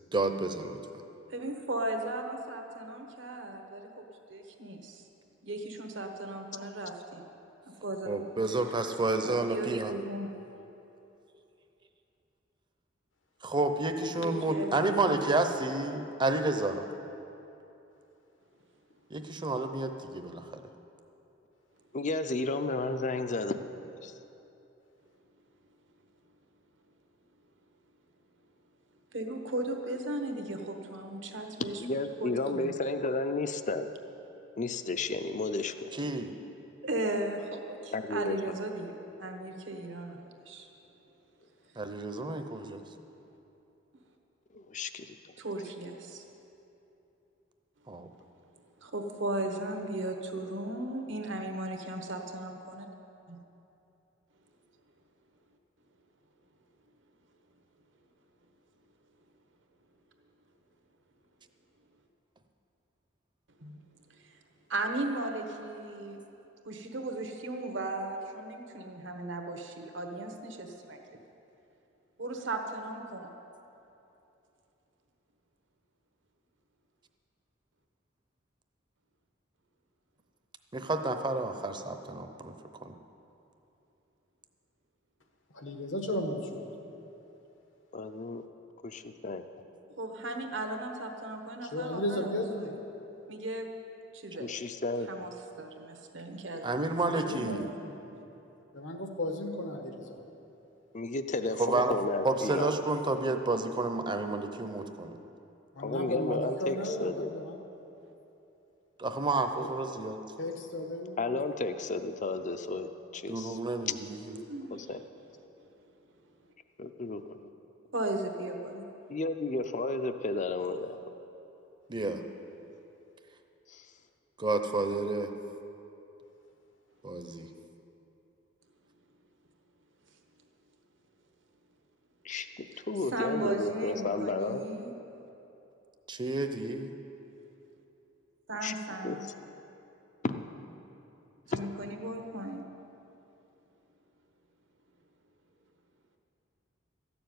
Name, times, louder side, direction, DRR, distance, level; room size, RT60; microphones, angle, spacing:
voice 1, 0.1-0.8 8.1-9.9 13.4-16.8 19.1-20.6 35.9-36.3 41.8-42.8 47.9-48.1 80.7-82.5 82.8-82.9 96.6-97.7 101.6-102.0 102.2-105.2 109.0-110.2 113.3-114.3 121.9-122.2 124.4-125.3 127.0-127.5 136.1-136.9, right 2 dB, 25° right, 7 dB, 0.7 m, -30 dB
voice 2, 1.3-4.0 4.3-5.0 5.4-7.2 7.8-8.2 9.2-10.3 14.2-14.7 29.1-32.7 36.8-40.2 40.5-40.7 45.4-46.2 48.8-52.8 53.3-53.4 63.6-63.8 64.7-66.2 66.6-71.2 72.2-73.3 90.0-92.3 92.6-92.7 93.3-93.7 94.1-94.5 95.1-96.7 97.0-97.4 114.3-114.9 117.9-118.8 133.1-135.2 138.5-139.3 141.5-142.6, right 2 dB, 70° right, 4 dB, 1.3 m, -36 dB
voice 3, 21.9-23.6 24.0-24.1 31.8-33.9 34.6-35.9 37.9-38.4 44.5-45.1 87.9-88.4 88.8-89.4 94.4-95.1 100.9-102.9 105.8-107.3 111.2-113.6 114.7-115.0 116.8-117.2 119.1-121.0 123.7-123.8 132.2-134.6 138.6-138.7 139.0-139.2 140.2-140.4 141.5-141.6, left 2 dB, 40° left, 9 dB, 0.6 m, -33 dB
voice 4, 85.5-86.6 91.6-92.7 97.0-97.7 98.0-98.2 98.7-100.2 105.7-107.6 109.6-109.7 110.4-111.4, left 1 dB, 80° left, 4 dB, 1.4 m, -35 dB
13.5 x 7.0 x 9.4 m, 2.9 s
head